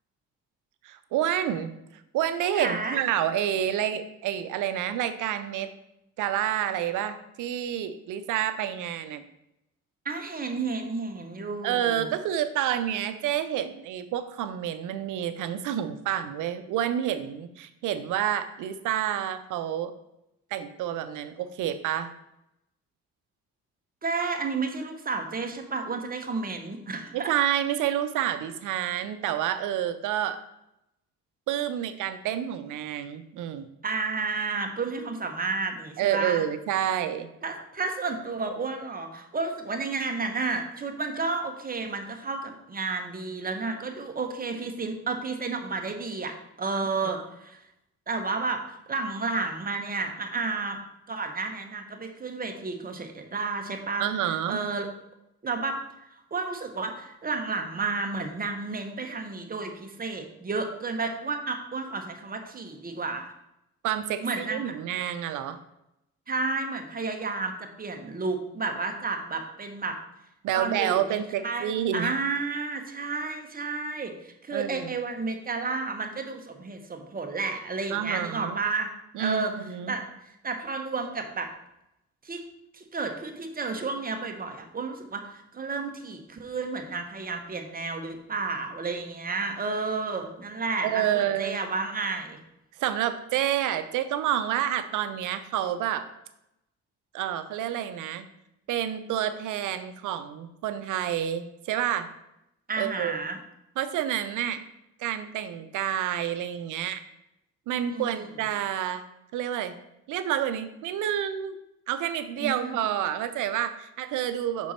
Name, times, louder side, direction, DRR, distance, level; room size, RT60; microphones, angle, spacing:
voice 1, 0.8-1.7 2.1-5.7 6.2-9.2 11.6-19.9 20.5-22.1 27.1-30.4 31.5-33.7 36.0-37.3 47.0-47.2 54.0-54.6 63.8-65.6 70.4-72.1 74.5-74.9 77.9-78.6 79.1-79.9 90.8-91.6 92.8-96.1 97.1-98.3 98.7-102.1 102.8-103.2 103.8-104.6 105.0-107.0 107.7-109.0 109.3-109.8 110.1-111.6 111.9-114.7, right 10 dB, 85° right, 11 dB, 0.6 m, -29 dB
voice 2, 2.5-3.0 10.0-12.1 24.0-27.3 33.8-36.4 37.4-46.3 46.6-47.6 48.1-50.8 51.1-54.9 55.4-55.8 56.3-63.3 64.2-64.6 66.3-70.0 70.5-78.9 79.2-79.5 79.9-80.1 80.4-81.5 82.2-82.4 82.7-92.4 102.7-103.4 107.9-108.1 112.4-112.8, right 4 dB, 30° right, 4 dB, 1.0 m, -31 dB
6.1 x 4.5 x 4.2 m, 0.85 s
cardioid pair, 90°, 30 cm